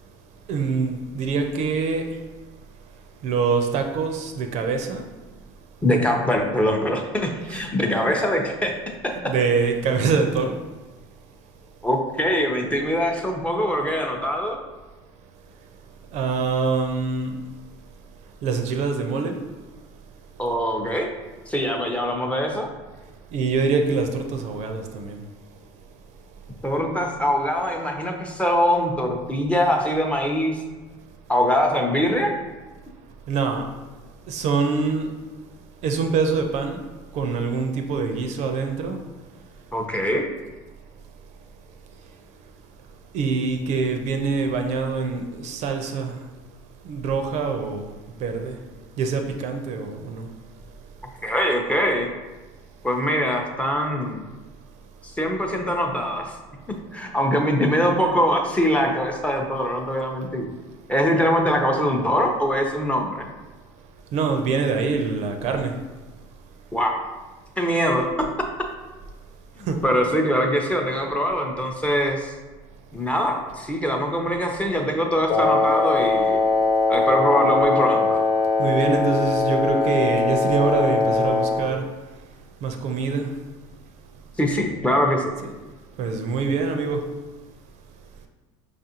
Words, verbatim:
Mm, diría que los tacos de cabeza, De ca- bueno, perdón, perdón. ¿De cabeza de qué? de cabeza de toro. Ok, me intimida eso un poco porque he anotado. Am, las enchiladas de mole. Ok, sí, ya, ya hablamos de eso. Y yo diría que las tortas ahogadas también. Tortas ahogadas, imagino que son tortillas así de maíz ahogadas en birria. No, son... Es un pedazo de pan con algún tipo de guiso adentro Ok. y que viene bañado en salsa roja o verde, ya sea picante o no. Ok, ok. Pues mira, están cien por ciento anotadas. Aunque me intimida un poco así la cabeza de toro, no te voy a mentir. ¿Es literalmente la cabeza de un toro o es un nombre? No, viene de ahí la carne. ¡Wow! ¡Qué miedo! Pero sí, claro que sí, lo tengo que probarlo. Entonces, nada, sí, quedamos en comunicación, ya tengo todo esto anotado y espero probarlo muy pronto. Muy bien, entonces yo creo que ya sería hora de empezar a buscar más comida. Sí, sí, claro que sí. Pues muy bien, amigo.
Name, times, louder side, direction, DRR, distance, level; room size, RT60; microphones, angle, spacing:
voice 1, 0.5-2.2 3.2-5.1 7.5-7.6 7.9-8.1 9.3-10.7 16.1-17.4 18.4-19.5 23.3-25.2 33.3-33.7 34.2-35.2 35.8-36.9 37.1-39.0 41.9-42.0 43.1-46.3 46.8-48.7 49.0-50.3 64.1-65.8 69.6-69.8 78.6-81.9 82.6-83.4 86.0-87.1, right 4 dB, 60° right, 5 dB, 0.5 m, -25 dB
voice 2, 5.8-8.7 9.0-9.1 11.8-14.6 20.4-21.1 21.5-22.7 26.6-30.6 31.3-32.3 39.7-40.2 51.2-52.1 52.8-54.2 55.0-56.3 56.9-60.5 60.9-63.2 66.7-66.9 67.6-68.0 69.6-72.3 72.9-76.4 76.9-78.2 84.4-85.3, equal, 10° left, 1 dB, 0.6 m, -23 dB
Wind instrument woodwind instrument, 75.3-81.7, left 3 dB, 60° left, 0.6 m, -21 dB
4.9 x 2.4 x 2.7 m, 1.2 s
supercardioid pair, 95°, 13 cm